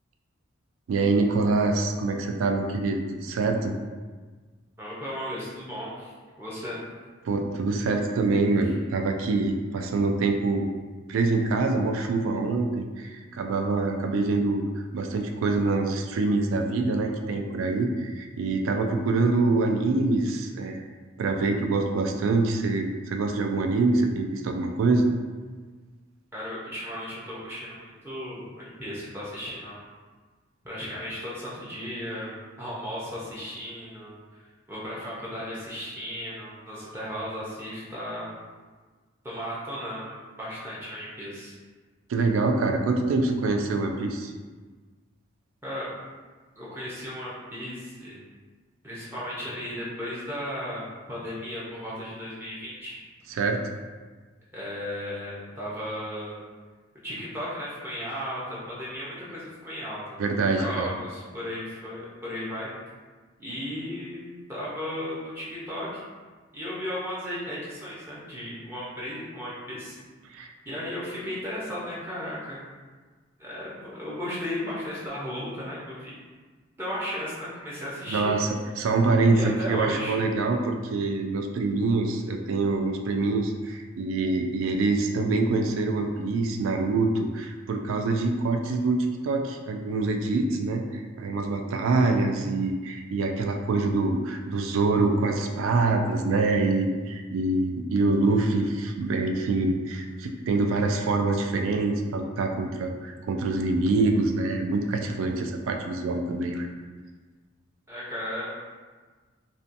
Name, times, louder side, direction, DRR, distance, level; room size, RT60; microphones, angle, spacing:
voice 1, 0.9-3.7 7.3-10.7 11.1-14.6 14.9-20.8 21.2-25.1 42.1-44.3 53.3-53.6 60.2-60.9 70.3-70.5 78.1-90.8 91.2-106.7, right 3 dB, 85° right, 4 dB, 0.3 m, -25 dB
voice 2, 4.8-6.1 6.4-6.8 26.3-29.9 30.6-34.2 34.7-38.3 39.2-41.5 45.6-45.9 46.6-48.2 48.8-53.0 54.5-56.4 57.0-60.0 60.5-62.7 63.4-66.0 66.5-70.0 70.6-72.6 73.4-76.2 76.8-78.4 79.3-80.2 107.9-108.6, equal, 10° right, -8 dB, 0.5 m, -35 dB
2.7 x 2.2 x 2.5 m, 1.4 s
head